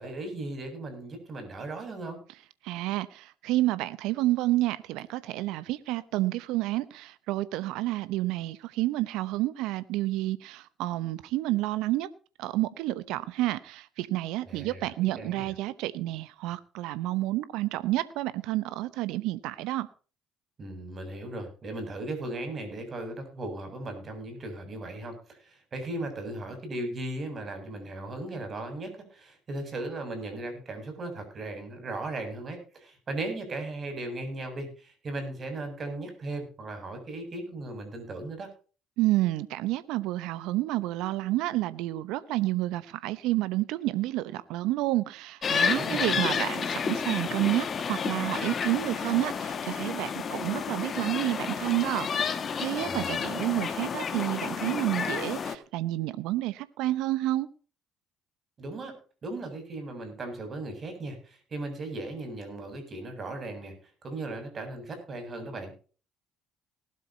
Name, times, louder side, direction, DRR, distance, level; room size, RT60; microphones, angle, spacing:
voice 1, 0.0-2.2 14.4-14.9 15.2-15.5 20.6-38.5 45.6-46.2 52.8-53.2 58.6-63.7 64.0-65.7, right 2 dB, 45° right, 6 dB, 7.5 m, -37 dB
voice 2, 2.6-12.1 12.4-19.9 39.0-57.5, right 16 dB, 75° right, 16 dB, 0.9 m, -30 dB
sound 1, 45.4-55.6, left 6 dB, 45° left, 1.9 m, -31 dB
19.5 x 12.5 x 2.9 m, 0.37 s
hypercardioid pair, 55°, 0 cm